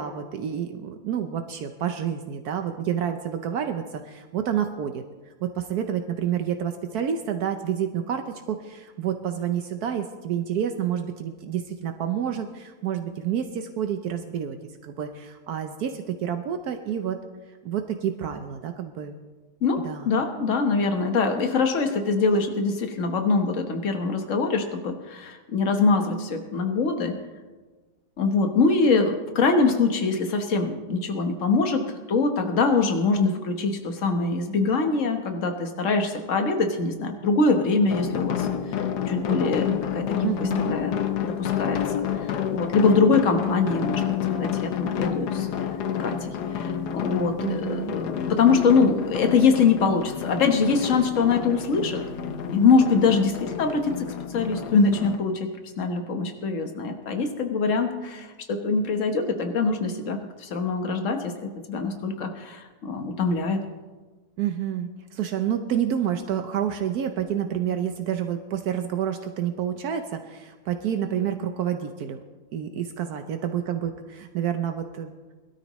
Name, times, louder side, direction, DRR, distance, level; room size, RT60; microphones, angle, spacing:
voice 1, 0.0-5.0 5.4-14.6 14.8-17.2 17.6-19.1 19.8-20.1 40.2-40.8 47.4-48.0 64.4-72.2 72.5-75.1, right 9 dB, 75° right, 6 dB, 1.3 m, -29 dB
voice 2, 20.0-27.2 28.2-38.5 39.1-41.0 41.2-44.0 44.3-45.5 46.0-52.0 52.5-55.5 55.8-63.6, left 4 dB, 55° left, 5 dB, 1.5 m, -23 dB
sound 1, 37.9-55.2, left 8 dB, 85° left, 1.4 m, -29 dB
21.0 x 13.0 x 3.1 m, 1.3 s
omnidirectional pair, 1.7 m